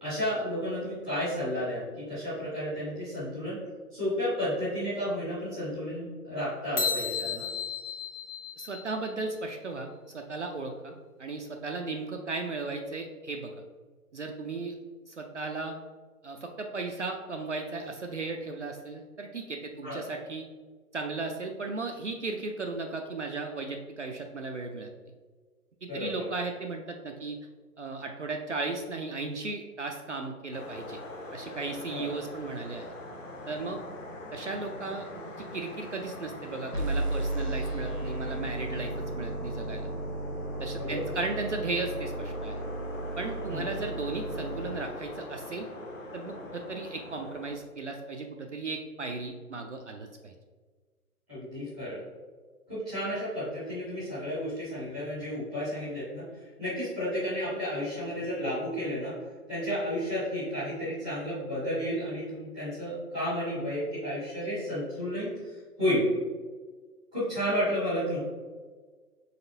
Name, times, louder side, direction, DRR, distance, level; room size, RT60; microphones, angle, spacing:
voice 1, 0.0-3.6 3.9-7.4 19.8-20.0 25.9-26.2 31.9-32.1 40.8-41.2 43.5-43.7 51.3-52.0 52.7-59.1 59.5-66.0 67.1-68.2, equal, 5° left, -14 dB, 0.6 m, -32 dB
indian bell chime, 6.8-9.4, left 5 dB, 75° left, 1.2 m, -33 dB
voice 2, 8.6-9.9 10.1-10.9 11.2-13.5 14.1-14.7 15.1-15.8 16.2-20.5 20.9-24.9 25.8-27.4 27.8-31.0 31.3-32.9 33.5-33.8 34.3-39.9 40.6-42.6 43.2-45.7 46.1-50.3, right 3 dB, 50° right, 3 dB, 0.5 m, -36 dB
sound 1, 30.5-47.6, left 1 dB, 55° left, 1.0 m, -42 dB
sound 2, 36.7-44.7, right 2 dB, 80° right, 1.2 m, -34 dB
4.8 x 4.0 x 2.6 m, 1.4 s
figure-of-eight pair, 140°, 46 cm